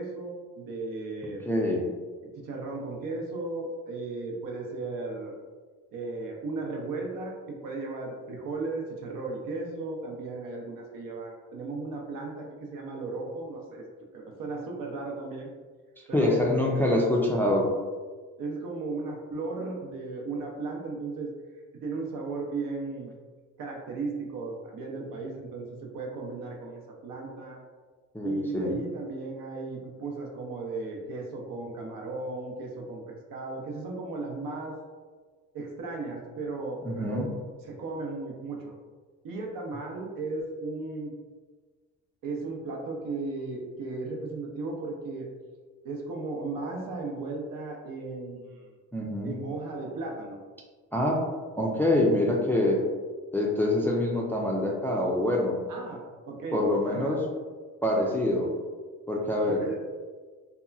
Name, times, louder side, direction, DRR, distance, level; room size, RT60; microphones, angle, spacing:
voice 1, 0.0-1.4 2.2-5.3 5.9-13.9 14.1-15.5 16.1-16.6 18.4-21.3 21.8-23.1 23.6-27.6 28.2-34.8 35.5-37.3 37.6-38.7 39.2-41.1 42.2-45.3 45.8-48.7 49.2-50.4 55.7-57.2 59.4-59.8, right 3 dB, 60° right, 0 dB, 0.7 m, -35 dB
voice 2, 1.5-1.8 16.1-17.7 28.1-28.7 36.8-37.3 48.9-49.3 50.9-51.2 51.6-52.8 53.3-55.6 56.5-57.2 57.8-58.5 59.1-59.6, left 1 dB, 5° left, -2 dB, 0.4 m, -25 dB
2.8 x 2.2 x 2.4 m, 1.4 s
supercardioid pair, 60°, 38 cm